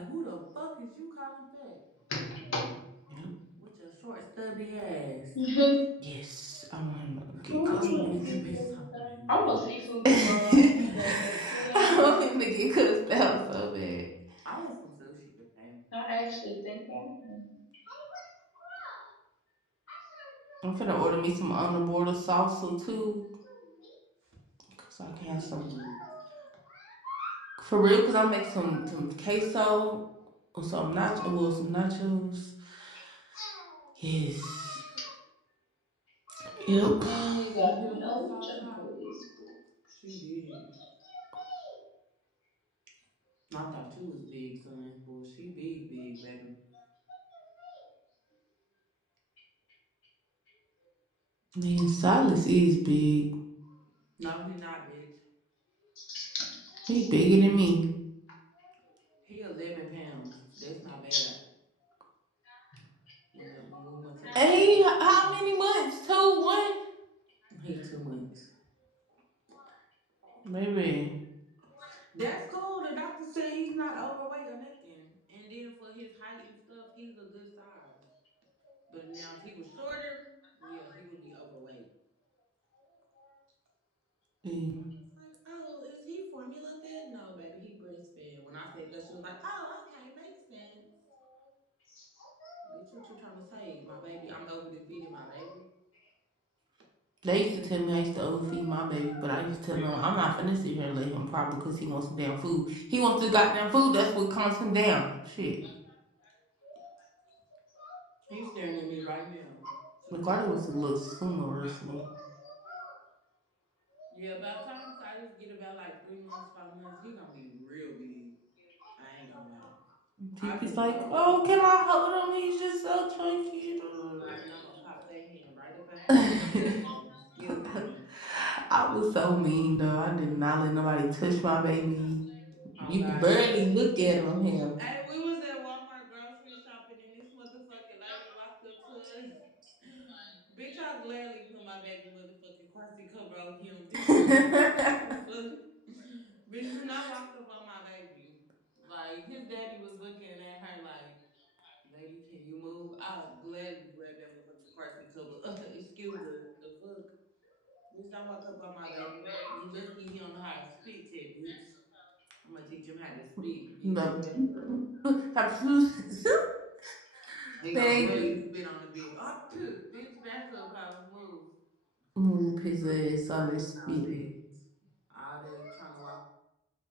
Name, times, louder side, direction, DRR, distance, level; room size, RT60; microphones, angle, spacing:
voice 1, 0.0-1.8 3.6-5.3 7.3-9.3 10.8-11.6 14.4-15.2 15.6-15.8 25.0-26.2 37.5-38.8 39.5-39.6 39.9-40.9 43.5-46.5 54.2-55.1 59.2-61.3 63.3-64.6 65.2-65.3 67.5-68.6 70.2-70.4 71.6-78.0 78.9-80.2 80.6-81.9 85.2-90.8 92.7-95.6 108.3-109.7 110.1-110.7 114.1-118.3 119.0-119.7 120.4-121.5 124.4-128.0 132.8-134.1 134.8-139.3 139.8-144.5 145.0-145.5 145.9-148.4 148.8-151.1 151.8-157.0 157.9-161.7 162.4-164.7 167.3-171.4 172.8-174.3 175.1-176.2, right 2 dB, 75° right, -2 dB, 0.7 m, -43 dB
voice 2, 2.1-2.7 3.1-3.2 5.3-5.8 6.5-6.7 7.5-8.6 8.9-12.9 13.2-13.4 15.9-17.5 17.9-18.3 18.6-19.1 19.9-21.2 23.4-23.9 25.8-27.6 28.7-29.0 29.4-29.5 31.0-31.5 32.9-33.1 33.3-33.9 34.4-35.1 36.3-39.5 40.1-40.2 40.5-40.6 41.0-41.8 47.3-47.8 56.0-57.1 58.5-58.7 60.5-60.6 61.1-61.2 62.5-62.8 63.4-64.0 64.2-64.4 69.5-69.7 71.7-72.0 79.1-79.3 79.7-79.8 80.6-81.0 81.2-81.3 83.2-83.3 92.0-93.2 93.6-94.0 95.1-95.5 98.3-99.3 99.7-100.0 105.6-105.7 106.6-106.9 107.3-107.4 107.7-108.0 108.3-108.5 109.6-109.9 110.3-111.3 111.6-113.0 114.0-114.1 114.8-114.9 116.3-116.4 116.8-117.0 119.3-119.7 124.0-125.1 126.0-126.9 127.4-127.6 132.0-132.1 132.5-132.6 136.5-136.6 138.0-138.2 138.8-139.4 140.1-140.3 140.7-140.8 151.6-151.7 157.8-157.9 158.8-159.6 161.5-161.6 161.9-162.1 166.8-167.0 167.2-167.3 170.5-170.7 175.6-176.2, left 1 dB, 80° left, -2 dB, 0.8 m, -37 dB
voice 3, 6.2-7.5 10.0-10.7 11.0-14.1 20.6-23.2 25.0-25.7 27.7-30.0 30.5-33.2 34.0-34.8 36.6-37.4 51.5-53.3 56.9-57.9 64.3-66.8 70.4-71.2 84.4-84.8 97.2-105.5 110.1-112.0 120.2-124.4 126.1-126.8 127.6-127.8 128.1-132.2 132.9-134.7 143.9-144.9 163.8-166.4 166.8-166.9 167.3-168.2 172.2-174.3, right 2 dB, 25° right, 1 dB, 0.4 m, -27 dB
2.6 x 2.5 x 2.3 m, 0.81 s
head